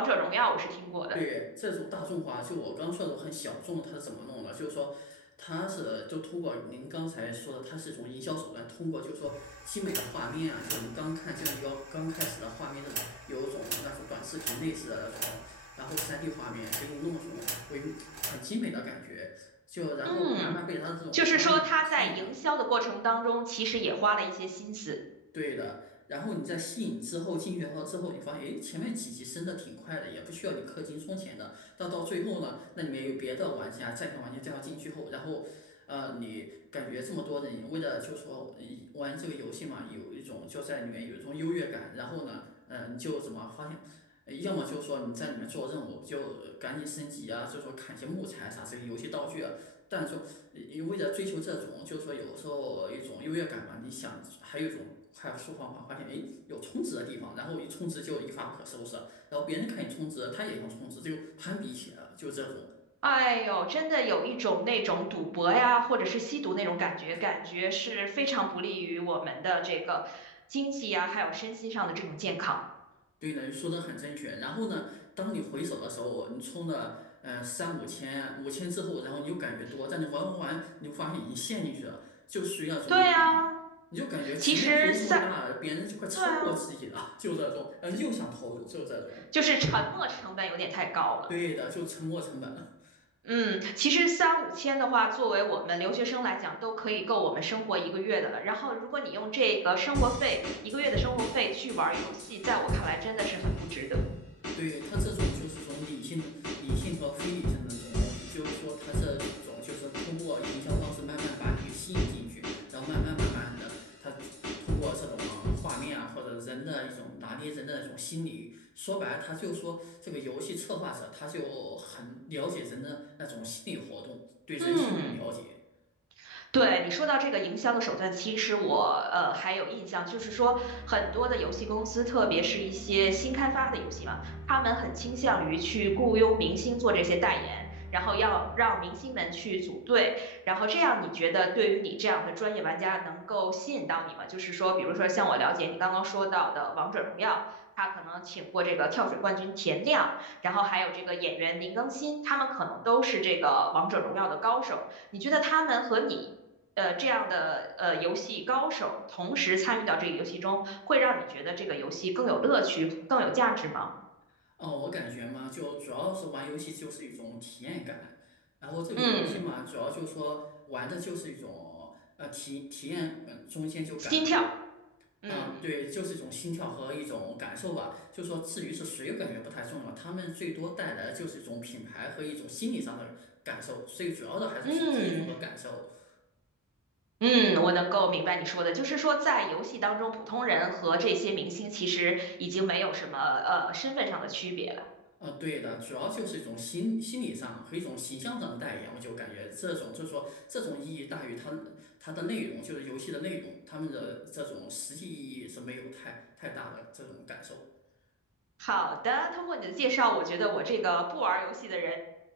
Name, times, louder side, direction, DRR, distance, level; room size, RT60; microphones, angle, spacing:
voice 1, 0.0-1.2 20.0-20.6 21.1-25.0 63.0-72.6 82.9-83.5 84.4-85.2 86.2-86.6 89.3-91.3 93.2-104.0 124.6-125.2 126.2-147.4 147.8-156.3 156.8-163.9 169.0-169.4 174.1-174.4 175.2-175.5 184.6-185.3 187.2-194.8 208.6-212.0, right 3 dB, 70° right, 5 dB, 0.4 m, -29 dB
voice 2, 1.1-21.6 22.0-22.3 25.3-44.0 44.3-62.7 73.2-83.3 83.9-89.2 91.3-93.0 104.6-114.2 114.6-124.2 124.5-125.6 164.6-174.4 175.3-186.1 195.2-207.6, left 2 dB, 35° left, 3 dB, 0.3 m, -38 dB
sound 1, 9.2-18.3, right 2 dB, 90° right, 0.8 m, -41 dB
sound 2, 99.9-101.4 101.7-102.9 103.2-104.1 104.4-105.9 106.2-110.9 111.2-112.1 112.4-113.8 114.2-115.9, equal, 70° left, 0.8 m, -33 dB
sound 3, 130.2-140.2, right 1 dB, 10° right, 0.8 m, -43 dB
2.3 x 2.1 x 3.2 m, 0.93 s
head